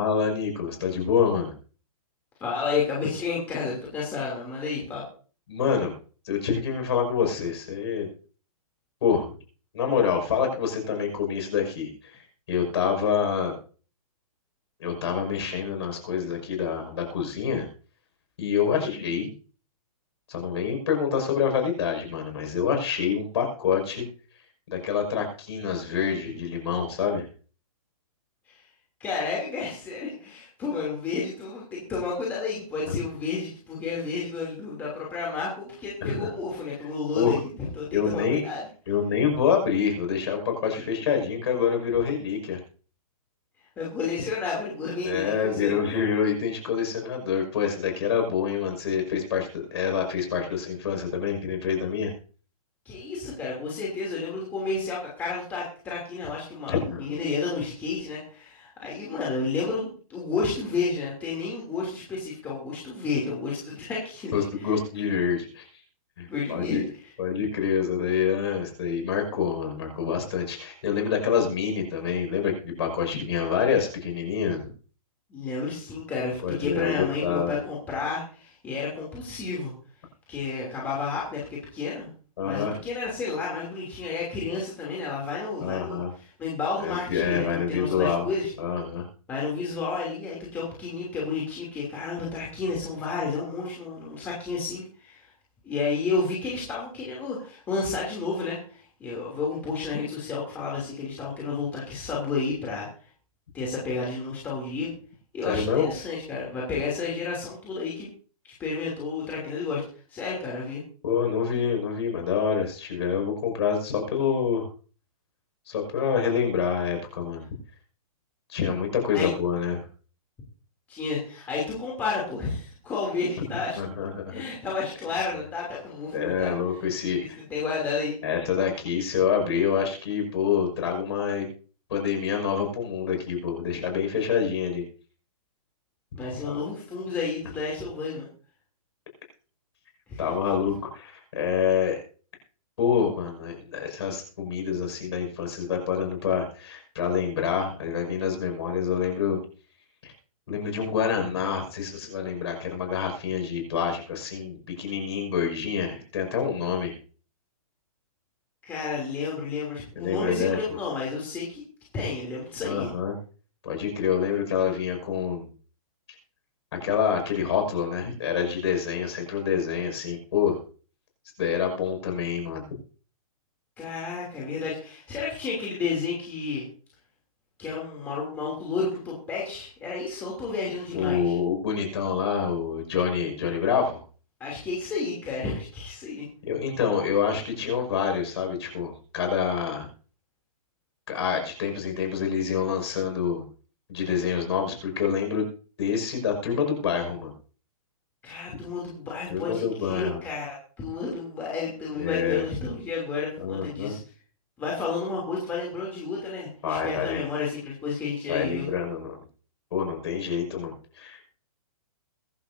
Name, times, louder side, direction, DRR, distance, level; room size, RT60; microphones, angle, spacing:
voice 1, 0.0-1.5 5.5-5.9 6.2-8.1 9.0-9.3 9.7-12.2 12.5-13.6 14.8-17.7 18.4-19.3 20.3-24.0 24.7-27.3 32.9-33.0 36.0-36.3 37.1-37.4 37.9-38.5 38.9-42.6 45.0-52.1 56.7-57.0 64.3-65.6 66.2-66.8 67.2-74.7 76.4-77.6 82.4-82.8 85.6-86.1 86.8-88.3 88.6-89.1 105.5-105.9 111.0-114.7 115.7-117.5 118.5-119.8 123.8-124.4 126.1-127.4 128.2-131.5 131.9-134.8 136.4-136.6 140.2-142.0 142.8-149.4 150.0-150.1 150.5-156.9 160.0-160.6 162.6-163.1 163.6-165.5 166.7-170.6 171.4-172.7 180.9-184.0 186.4-189.9 191.1-193.4 193.9-195.5 195.8-197.3 199.3-200.2 202.0-202.4 203.4-203.9 206.6-207.2 208.3-209.1 209.7-211.2, left 7 dB, 45° left, 3 dB, 5.9 m, -27 dB
voice 2, 2.4-5.0 28.4-28.6 29.0-38.6 43.8-45.8 52.8-64.7 66.3-66.8 75.3-79.7 80.3-82.1 82.4-88.5 89.3-95.3 95.6-102.9 103.5-104.9 105.3-108.1 108.4-109.8 110.1-110.8 119.1-119.3 120.9-123.8 124.3-126.5 127.5-128.1 136.1-138.3 140.1-140.2 158.6-161.6 161.9-162.9 173.8-176.6 177.6-181.4 184.4-186.3 198.2-204.0 204.6-208.7, left 4 dB, 10° left, -4 dB, 3.0 m, -31 dB
23.0 x 11.5 x 2.8 m, 0.40 s
hypercardioid pair, 180°, 19 cm